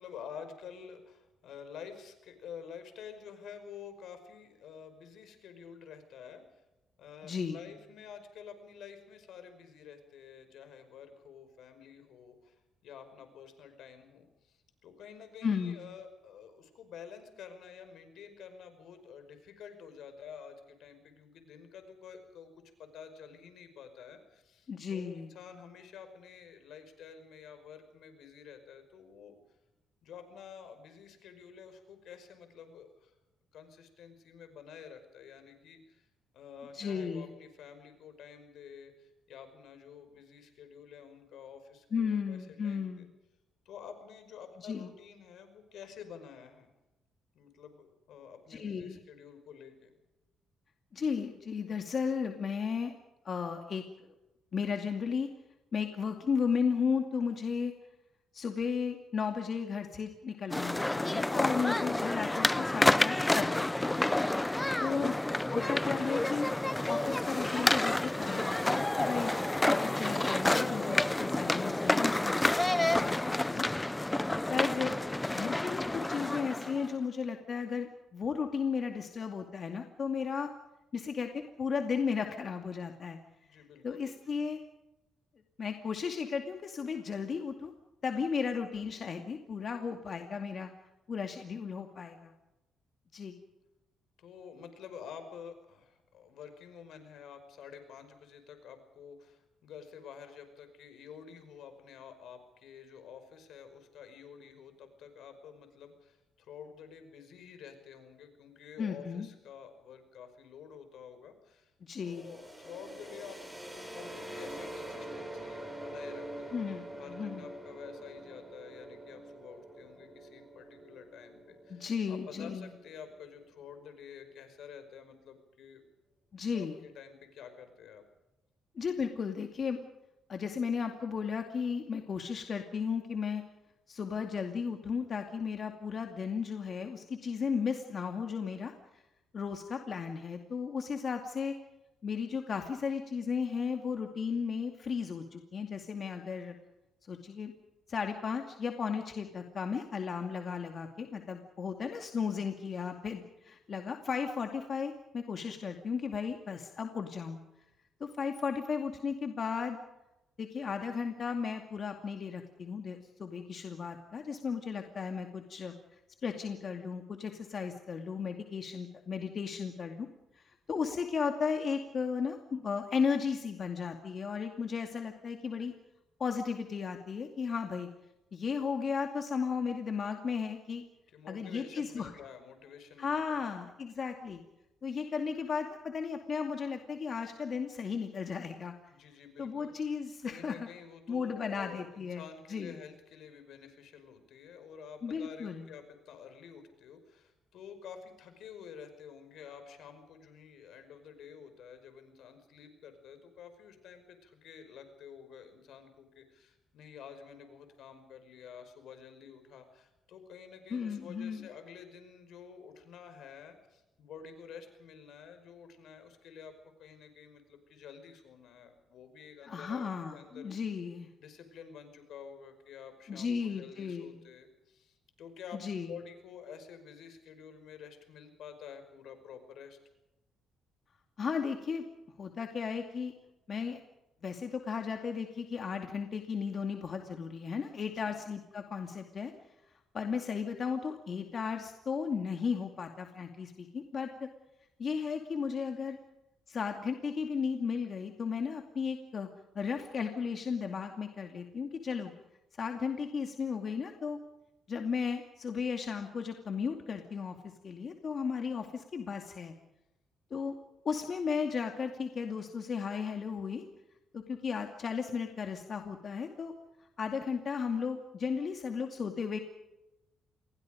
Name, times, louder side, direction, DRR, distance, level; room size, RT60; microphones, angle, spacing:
voice 1, 0.0-6.6 7.0-29.6 30.0-33.1 33.5-36.1 36.3-43.1 43.7-46.7 47.4-49.9 64.7-65.0 83.4-84.0 94.2-111.7 112.0-125.8 126.5-128.0 181.1-183.4 188.9-190.0 190.2-216.5 216.8-219.8 220.1-220.5 221.2-225.6 225.9-229.8 237.9-238.1, left 7 dB, 75° left, 8 dB, 5.4 m, -50 dB
voice 2, 7.2-7.7 15.4-15.9 24.7-25.3 36.7-37.3 41.9-43.1 44.6-44.9 48.5-49.0 50.9-52.9 53.2-53.8 54.5-55.3 55.7-57.7 58.3-64.0 64.8-65.2 65.5-66.5 66.9-69.3 69.7-73.7 74.5-74.9 75.3-80.5 80.9-83.2 83.8-84.6 85.6-87.7 88.0-90.7 91.1-92.3 93.1-93.3 108.8-109.3 111.8-112.3 116.5-117.4 121.7-122.7 126.3-126.8 128.8-129.8 130.3-133.4 133.9-138.7 139.3-141.5 142.0-146.5 147.1-147.5 147.9-157.4 158.0-159.8 160.4-165.7 166.2-170.1 170.4-175.7 176.2-177.9 178.3-180.8 181.3-182.1 183.0-184.4 184.8-188.7 189.4-190.6 191.1-192.2 192.5-192.8 195.0-195.7 210.7-211.5 219.4-221.1 223.1-224.2 225.6-226.0 231.2-231.8 232.2-233.1 233.5-233.8 234.2-239.3 239.9-244.3 244.8-246.0 246.5-249.3 249.5-252.1 252.6-254.2 254.7-259.5 260.3-260.5 260.8-263.6 264.1-266.5 267.0-269.4, left 6 dB, 50° left, 4 dB, 2.5 m, -35 dB
sound 1, 60.5-76.9, left 1 dB, 10° left, 0.7 m, -29 dB
sound 2, 112.0-123.7, right 1 dB, 5° right, 6.5 m, -45 dB
28.5 x 22.5 x 5.2 m, 0.95 s
cardioid pair, 90°, 0 cm